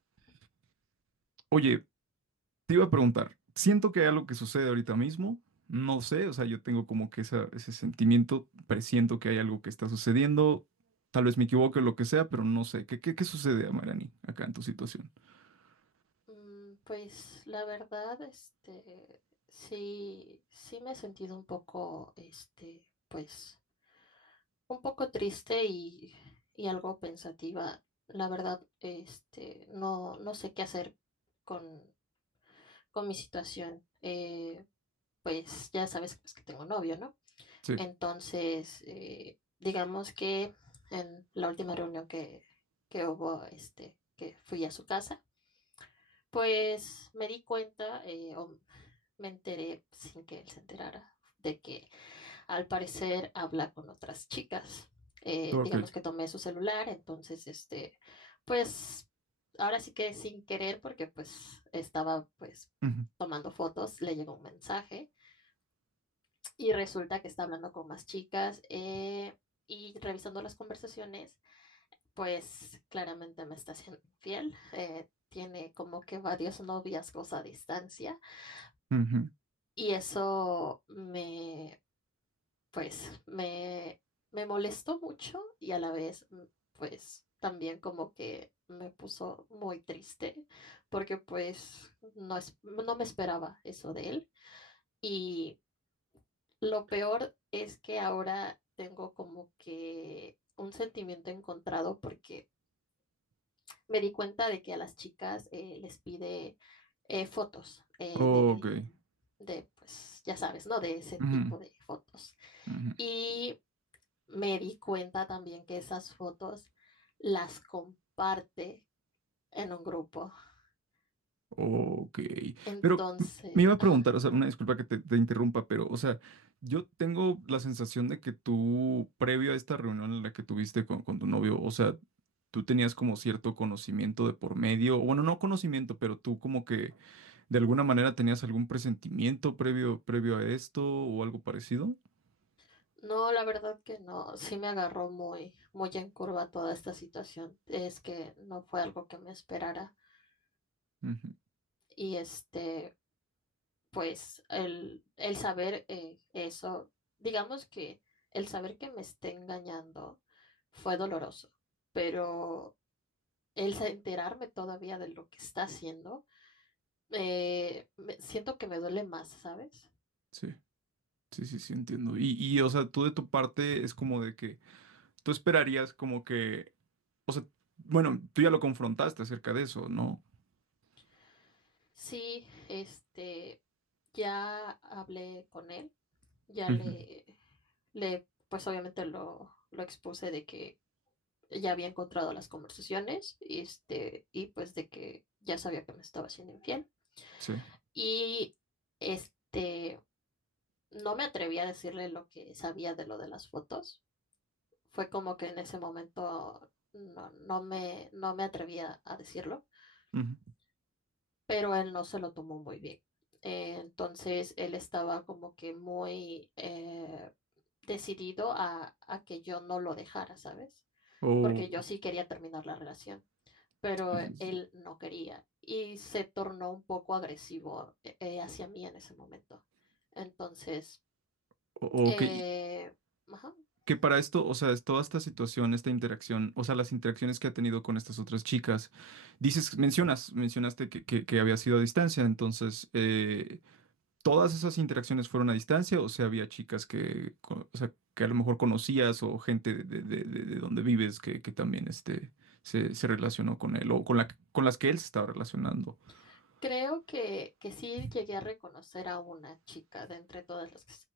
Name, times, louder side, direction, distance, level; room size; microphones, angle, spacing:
voice 1, 2.7-3.3 3.6-5.4 5.7-8.4 8.7-10.6 11.1-14.1 14.4-15.1 37.6-37.8 55.5-55.8 62.8-63.0 78.9-79.3 108.1-108.9 111.2-111.5 112.7-112.9 121.6-123.0 123.5-132.0 132.5-142.0 151.0-151.3 170.4-170.5 171.3-174.6 175.3-176.6 177.3-177.4 177.8-180.2 186.7-186.9 197.4-197.6 210.1-210.4 221.2-221.6 224.1-224.3 231.8-232.4 233.9-243.6 244.2-247.9 248.2-252.3 252.7-254.3 254.5-255.9 258.0-258.1, right 4 dB, 70° right, 0.5 m, -30 dB
voice 2, 16.3-19.1 19.5-22.8 23.1-23.5 24.2-24.4 24.7-27.8 28.1-30.9 31.5-31.9 32.5-34.6 35.2-36.1 36.5-37.1 37.4-39.2 39.6-40.5 40.9-42.4 42.9-43.9 44.2-45.2 45.8-45.9 46.3-48.9 49.2-51.1 51.4-54.8 55.2-59.0 59.6-62.6 63.2-65.3 66.6-69.3 69.7-71.8 72.2-74.0 74.2-75.0 75.3-78.7 79.8-81.7 82.7-83.9 84.3-86.4 86.8-94.8 95.0-95.5 96.6-98.5 98.8-100.3 100.6-102.4 103.9-106.8 107.1-108.7 109.4-109.6 109.9-111.2 111.5-111.6 112.1-113.5 114.3-116.6 117.2-118.8 119.5-120.5 122.7-124.0 143.0-149.9 152.0-152.9 153.9-156.9 157.2-157.9 158.3-160.1 160.7-161.5 161.9-162.7 163.6-166.5 167.1-169.8 181.2-181.3 182.0-183.5 184.1-185.9 186.5-187.0 187.9-188.2 188.5-190.7 191.5-195.1 195.4-196.8 197.2-198.5 199.0-199.3 199.5-200.0 200.9-204.0 204.9-206.5 206.9-210.0 211.5-213.0 213.4-217.3 217.9-220.7 221.4-223.2 223.8-225.4 225.7-227.9 228.2-229.6 230.2-231.0 232.0-232.9 233.3-233.6 256.3-261.0, left 2 dB, 20° left, 0.7 m, -38 dB
2.8 x 2.2 x 2.9 m
head